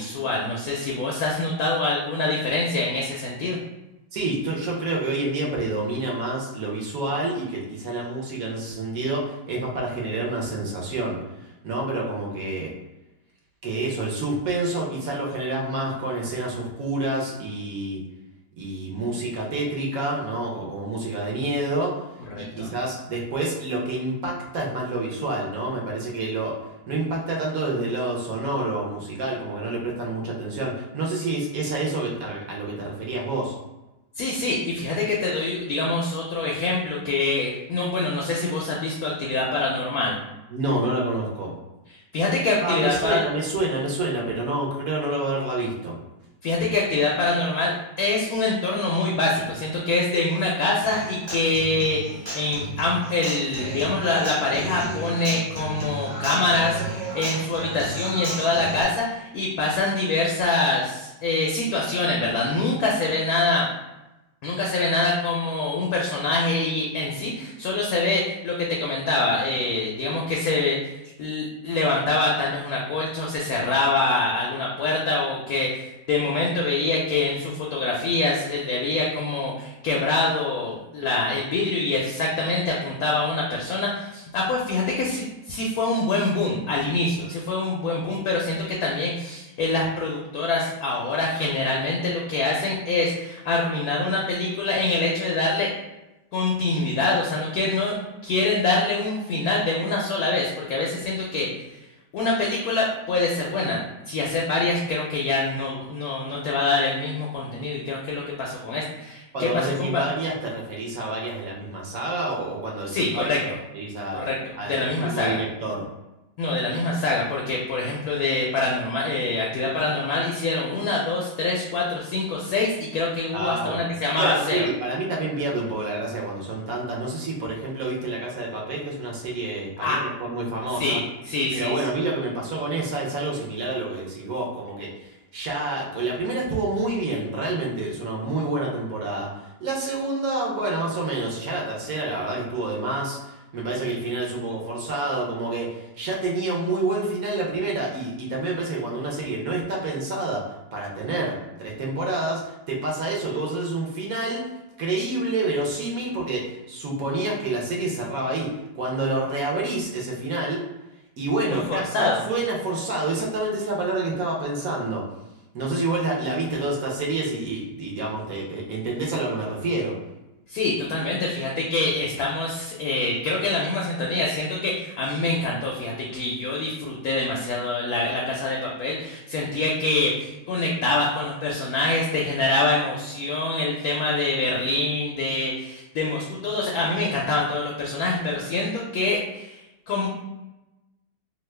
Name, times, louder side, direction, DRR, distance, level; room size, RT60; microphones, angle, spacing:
voice 1, 0.0-3.6 22.3-22.7 34.2-40.2 42.1-43.2 46.4-47.7 48.0-63.7 64.4-70.8 71.2-95.7 96.3-98.0 98.2-101.5 102.1-103.8 104.1-110.0 112.9-113.4 114.1-115.4 116.4-124.7 129.8-130.0 130.8-131.8 161.5-162.2 170.5-189.6 189.9-190.1, left 3 dB, 70° left, -2 dB, 0.9 m, -25 dB
voice 2, 4.1-11.2 11.6-12.7 13.6-18.0 18.6-22.1 22.4-26.6 26.9-33.6 40.5-41.5 42.6-45.9 109.3-113.3 113.7-114.2 114.6-115.8 123.3-123.8 124.2-131.0 131.5-139.3 139.6-150.4 150.7-154.4 154.8-160.6 161.2-165.0 165.5-169.9, right 2 dB, 65° right, -2 dB, 0.9 m, -28 dB
Human voice / Acoustic guitar, 50.8-58.8, right 1 dB, 20° right, 0.8 m, -33 dB
2.9 x 2.3 x 3.2 m, 0.98 s
omnidirectional pair, 2.0 m